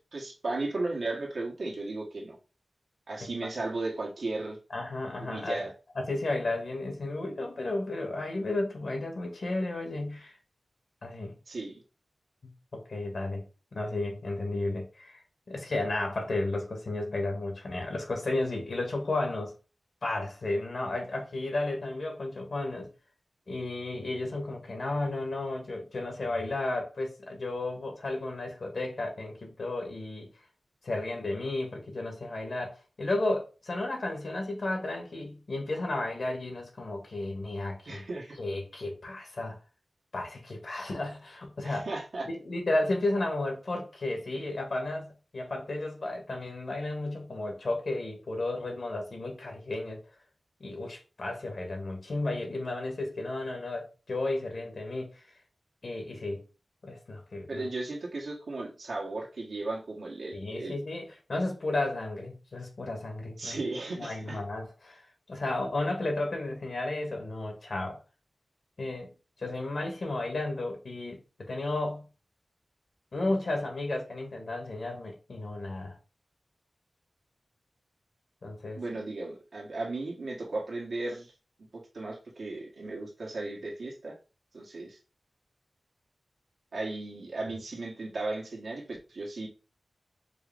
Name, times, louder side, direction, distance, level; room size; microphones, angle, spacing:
voice 1, 0.0-2.4 3.1-4.6 5.2-5.7 11.5-11.8 37.8-38.4 41.6-42.3 57.5-60.8 63.4-64.4 78.7-81.3 81.7-84.1 84.5-85.0 86.7-89.5, right 2 dB, 85° right, 1.3 m, -35 dB
voice 2, 4.7-5.7 5.9-10.3 11.0-11.3 12.4-13.4 13.7-15.2 15.5-19.5 20.0-22.9 23.5-30.3 30.8-38.0 38.4-39.6 40.1-41.8 42.2-50.0 50.6-55.2 55.8-56.4 56.8-57.7 60.3-61.0 61.3-63.6 63.9-65.0 65.3-68.0 68.8-69.1 69.4-72.1 73.1-76.0 78.4-79.0, left 2 dB, 70° left, 1.3 m, -33 dB
4.8 x 2.5 x 3.3 m
wide cardioid pair, 75°, 0 cm